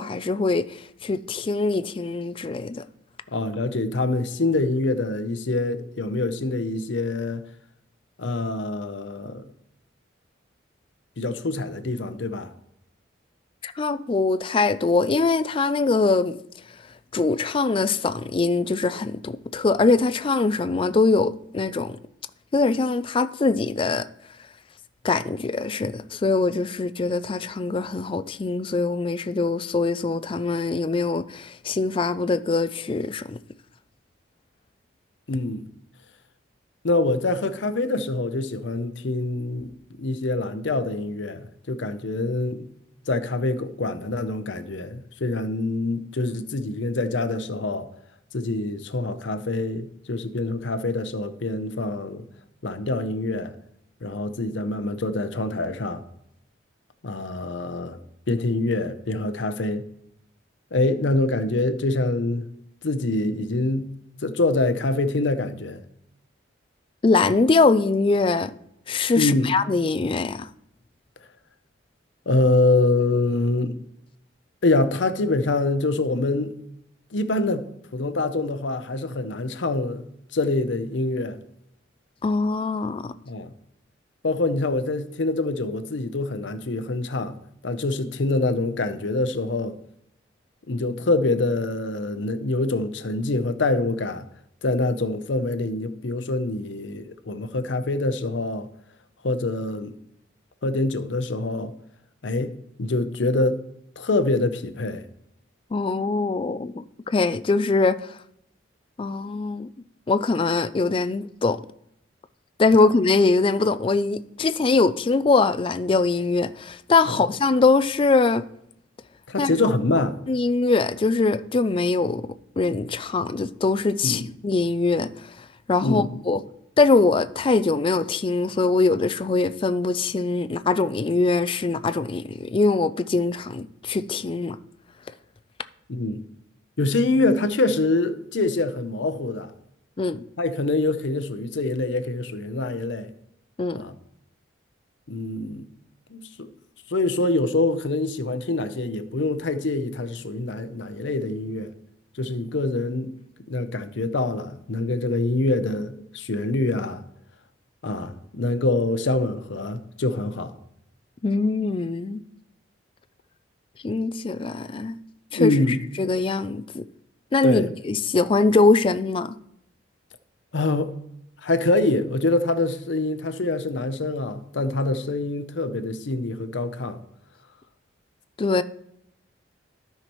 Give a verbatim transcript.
还是会去听一听之类的。啊，了解他们新的音乐的一些有没有新的一些呃比较出彩的地方，对吧？差不太多，因为他那个主唱的嗓音就是很独特，而且他唱什么都有那种有点像他自己的感觉似的，所以我就是觉得他唱歌很好听，所以我没事就搜一搜他们有没有新发布的歌曲什么的。嗯。那我在喝咖啡的时候，就喜欢听一些蓝调的音乐，就感觉在咖啡馆的那种感觉。虽然就是自己一个人在家的时候，自己冲好咖啡，就是边冲咖啡的时候边放蓝调音乐，然后自己再慢慢坐在窗台上，啊、边听音乐边喝咖啡。哎，那种感觉就像自己已经在坐在咖啡厅的感觉。蓝调音乐是什么样嗯。的音乐呀？嗯，哎呀，他基本上就是我们一般的普通大众的话，还是很难唱这类的音乐哦，啊。包括你看，我在听了这么久，我自己都很难去哼唱，但就是听的那种感觉的时候，你就特别的能有一种沉浸和代入感，在那种氛围里。你就比如说你我们喝咖啡的时候，或者喝点酒的时候，哎，你就觉得特别的匹配。哦，OK，就是，哦，我可能有点懂，但是我可能也有点不懂。我一之前有听过蓝调音乐，但好像都是那它节奏很慢。种音乐，就是就没有人唱，就都是轻嗯音乐。然后嗯。我，但是我太久没有听，所以我有的时候也分不清哪种音乐是哪种音乐，因为我不经常去听嘛。嗯，有些音乐它确实界限很模糊的，嗯它也可能有肯定属于这一类，也肯定属于那一类嗯。啊。嗯，所所以说有时候可能你喜欢听哪些，也不用太介意它是属于哪哪一类的音乐，就是你个人那感觉到了，能跟这个音乐的旋律啊啊能够相吻合就很好。嗯，听起来确实是这嗯，个样子。那对。你喜欢周深吗？啊，还可以，我觉得他的声音，他虽然是男生啊，但他的声音特别的细腻和高亢。对，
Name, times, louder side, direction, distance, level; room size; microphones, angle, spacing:
voice 1, 0.0-2.8 13.6-16.4 17.1-22.0 22.5-24.1 25.0-33.4 67.0-68.5 68.9-70.5 82.2-83.1 105.7-108.2 109.0-109.7 110.1-111.6 112.6-118.4 119.4-119.7 120.3-122.2 122.6-126.4 126.8-134.6 140.0-140.2 143.6-143.8 161.2-162.2 163.8-165.0 165.3-166.8 167.3-169.4 178.4-178.6, left 3 dB, 25° left, 0.3 m, -22 dB
voice 2, 3.3-7.4 8.2-9.5 11.2-12.5 35.3-35.6 36.8-42.7 43.1-47.9 48.3-52.3 52.6-53.5 54.0-56.0 57.0-58.0 58.3-59.8 60.7-62.4 62.8-63.9 64.2-65.8 69.2-69.5 72.3-73.8 74.6-76.6 77.1-80.0 80.3-81.4 83.3-83.5 84.2-87.4 87.6-89.8 90.7-94.3 94.6-98.7 99.2-99.9 100.6-101.7 102.2-103.6 104.0-105.0 117.1-117.2 119.3-120.2 124.0-124.3 125.8-126.1 135.9-136.2 136.8-139.5 140.4-143.1 143.7-143.9 145.1-145.7 146.1-146.5 146.9-151.7 152.1-153.1 153.5-157.0 157.8-160.5 165.3-165.8 167.4-167.7 170.5-170.9 171.4-177.0, left 2 dB, 70° left, 0.7 m, -25 dB
13.0 x 5.7 x 3.1 m
head